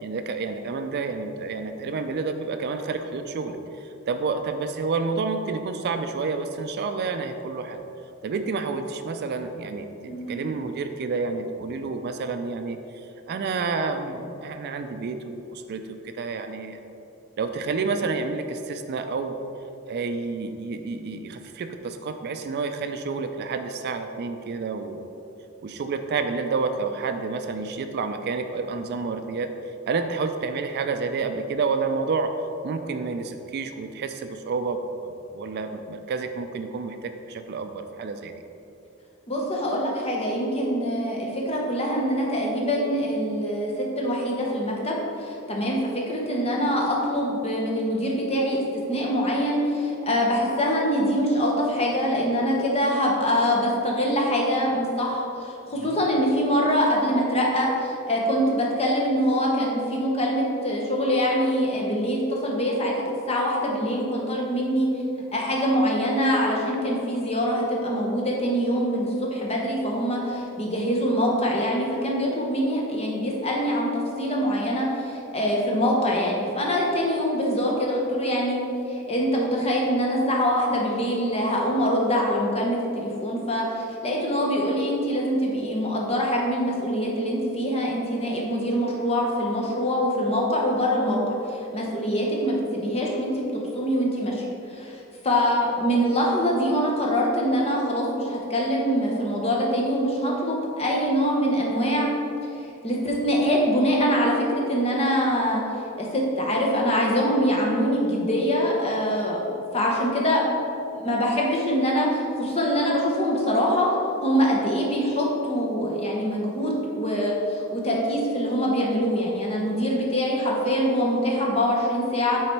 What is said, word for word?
يعني ده ك يعني كمان ده يعني د يعني تقريبًا بالليل ده بيبقى كمان خارج حدود شغلِك. طب و طب بس هو الموضوع ممكن يكون صعب شوية، بس إن شاء الله يعني هيكون له حل. طب أنتِ ما حاولتيش مثلًا يعني ت تكلمي المدير كده يعني تقولي له مثلًا يعني أنا أنا عندي بيت وأسرتي وكده يعني لو تخلّيه مثلًا يعمل لِك استثناء أو آآ ي ي ي يخفف لِك التاسكات بحيث إن هو يخلّي شغلِك لحد الساعة اتنين كده و والشغل بتاع بالليل دوّة لو حد مثلًا يش يطلع مكانِك ويبقى نظام ورديات، هل أنتِ حاولتِ تعملي حاجة زي دي قبل كده والّا الموضوع ممكن ما يناسبكيش وتحسّي بصعوبة والّا مركزِك ممكن يكون محتاجِك بشكل أكبر في حالة زي دي؟ بُص هاقول لك حاجة، يمكن آه، الفكرة كلّها إن أنا تقريبًا السِت الوحيدة في المكتب، تمام، ففكرة إن أنا أطلب من المدير بتاعي استثناء معيّن آآ باحسّها إن دي مش ألطف حاجة، لإن أنا كده هابقى باستغل حاجة مش صح، خصوصًا إن في مرّة قبل ما أترقّى آآ كنت باتكلّم إن هو كان في مكالمة شغل يعني آآ بالليل، اتصل بيّا ساعتها كانت الساعة واحدة وكان طالب منّي آآ حاجة معيّنة علشان كان في زيارة هتبقى موجودة تاني يوم من الصبح بدري، فهُم بيجهّزوا الموقع يعني، فكان بيطلب منّي يعني بيسألني عن تفصيلة معيّنة آآ في الموقع يعني، فأنا تاني يوم بهزار كده قُلت له: "يعني أنت متخيّل إن أنا الساعة واحدة هاقوم أرُد على مكالمة التليفون؟" فلقيته إن هو بيقول لي: "أنتِ لازم تبقي مقدّرة حجم المسؤوليات اللي أنتِ فيها، أنتِ نائب مدير مشروع في المشروع وفي الموقع وبرّه الموقع، مسؤولياتِك ما بتسيبيهاش وأنتِ بتبصمي وأنتِ ماشية." فمن اللحظة دي وأنا قررت إن أنا خلاص مش هاتكلم في الموضوع ده تاني، ومش هاطلب أي نوع من أنواع الاستثناءات بناءً على فكرة إن أنا سِت، عارف أنا عايزاهم يعاملوني بجدية آآ، فعشان كده ما باحبش إن أنا خصوصًا إن أنا باشوفهم بصراحة هم قد إيه بيحطّوا يعني مجهود و وتركيز في اللي هم بيعملوه، يعني أنا المدير بتاعي حرفيًا هو متاح أربعة وعشرين ساعة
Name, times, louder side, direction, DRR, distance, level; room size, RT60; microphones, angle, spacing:
voice 1, 0.0-7.8 8.2-12.8 13.3-16.8 17.4-19.4 19.9-25.0 25.6-29.5 29.9-32.3 32.6-37.0 37.3-38.3 55.8-56.0 66.7-66.8 95.9-96.0, right 4 dB, 50° right, 7 dB, 0.3 m, -29 dB
voice 2, 10.1-10.4 39.3-48.6 48.9-62.9 63.3-64.9 65.3-78.6 78.9-93.4 93.7-95.0 95.2-102.1 102.6-105.6 106.0-110.4 110.9-113.9 114.2-122.4, equal, 30° left, -2 dB, 1.1 m, -24 dB
6.3 x 4.1 x 4.5 m, 2.8 s
head